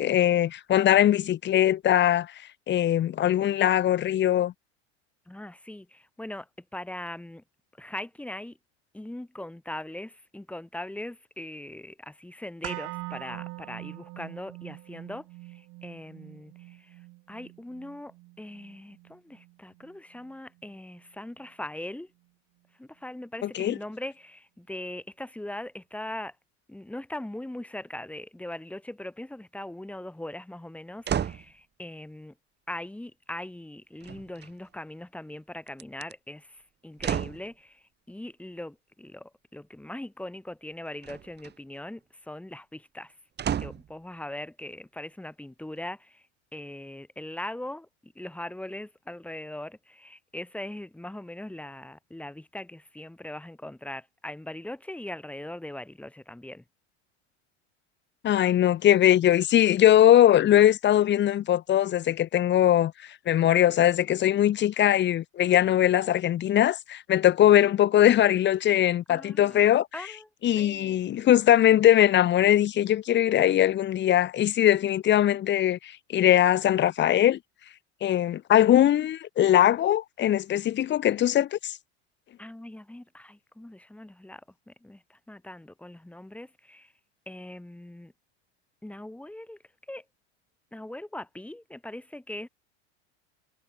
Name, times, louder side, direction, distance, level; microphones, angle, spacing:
voice 1, 0.0-2.3 2.7-4.5 23.4-23.8 58.2-62.9 63.3-69.9 70.4-77.4 78.0-81.7, left 11 dB, 30° left, 1.0 m, -21 dB
voice 2, 5.3-6.5 6.7-7.4 7.8-8.6 8.9-16.9 17.3-22.1 22.8-26.3 26.7-32.3 32.7-43.1 43.6-46.2 46.5-56.6 69.1-69.7 69.9-70.3 70.5-71.2 82.4-84.4 84.7-86.9 87.3-88.1 88.8-89.6 89.9-90.0 90.7-92.5, left 1 dB, 5° left, 1.5 m, -40 dB
sound 1, 12.6-20.7 21.0-21.1, right 23 dB, 55° right, 5.8 m, -43 dB
sound 2, 31.1-31.5 34.0-34.7 35.7-36.1 37.0-37.5 41.0-41.6 43.4-43.9 44.6-44.7, right 9 dB, 30° right, 1.9 m, -32 dB
hypercardioid pair, 100°, 34 cm